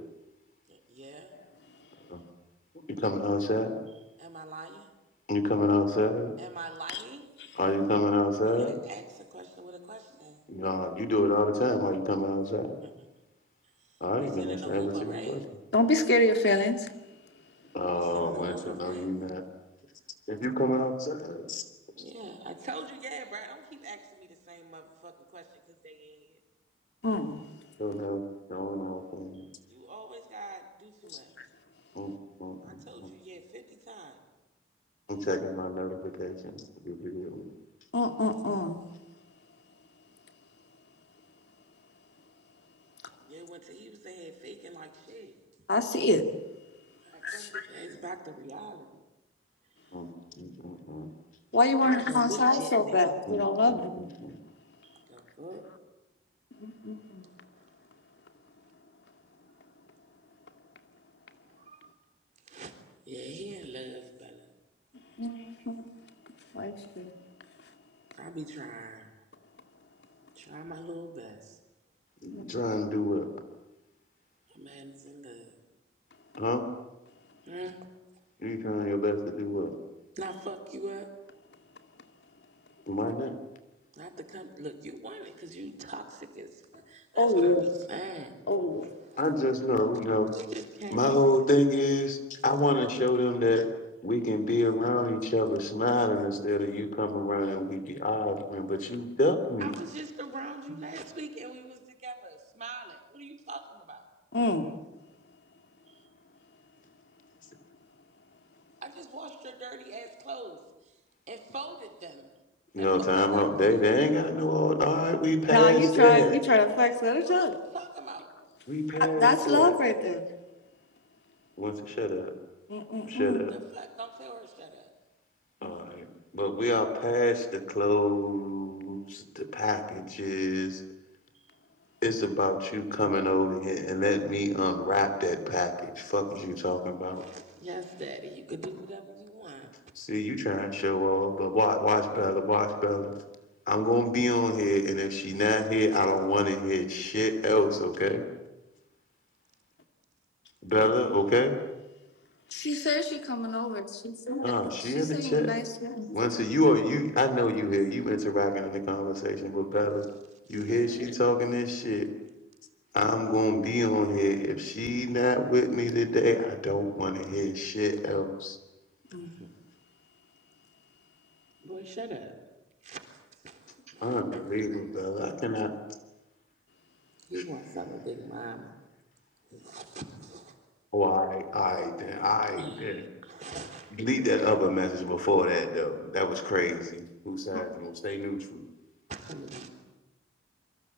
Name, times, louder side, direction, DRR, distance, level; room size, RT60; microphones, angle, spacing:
voice 1, 0.7-1.3 4.2-4.9 6.4-7.3 8.4-10.4 12.8-13.1 13.8-15.4 17.9-19.1 21.9-26.4 29.3-31.3 32.6-34.2 38.4-38.7 43.3-45.4 46.9-49.0 49.8-49.9 51.8-53.2 54.8-55.7 61.6-61.9 62.5-62.8 63.1-64.5 68.1-69.2 70.4-71.6 74.5-75.6 77.4-77.9 80.1-81.1 83.9-88.3 88.8-89.3 90.3-91.4 99.6-104.1 104.6-104.8 105.9-106.1 108.8-111.0 111.3-112.3 112.8-113.4 113.7-113.8 117.2-118.3 123.5-124.9 131.3-131.5 136.7-136.8 137.1-139.7 140.3-140.4 145.3-146.2 160.0-160.1 160.5-161.5 162.1-162.3 163.3-163.4 163.8-164.0 164.7-164.8 169.2-169.5 171.6-172.3 172.8-174.8 177.3-178.7 179.5-180.6 182.6-184.3 189.1-189.7, right 2 dB, 40° right, 5 dB, 3.5 m, -43 dB
voice 2, 2.7-3.7 5.3-6.3 7.5-8.8 10.5-12.8 14.0-15.4 17.7-19.4 20.3-21.6 27.8-28.2 28.5-29.4 31.9-32.1 32.4-33.1 35.1-37.5 49.9-50.1 50.4-51.1 53.3-53.4 53.7-54.4 72.2-73.3 76.4-76.7 78.4-79.7 82.9-83.4 89.2-90.3 90.9-93.7 94.0-99.7 112.7-116.3 118.7-119.8 121.6-122.3 123.0-123.5 125.6-126.0 126.3-130.8 132.0-137.2 140.0-143.1 143.7-148.2 150.6-151.6 154.4-155.5 156.1-160.0 160.5-162.1 162.9-168.6 174.0-175.7 179.5-179.6 180.9-183.0 183.9-188.6, left 1 dB, 45° left, 10 dB, 3.1 m, -27 dB
voice 3, 15.7-16.9 27.0-27.4 31.4-31.5 37.9-38.8 45.7-46.3 47.2-47.7 51.5-54.1 56.6-57.3 65.2-65.9 66.5-67.1 72.3-72.6 87.2-87.7 88.5-88.9 104.3-104.7 115.5-117.5 118.9-120.2 122.7-123.5 125.6-125.7 152.5-154.5 154.8-156.2 169.1-169.3 187.5-187.6, left 2 dB, 75° left, 6 dB, 2.2 m, -26 dB
28.5 x 24.5 x 8.5 m, 0.97 s
head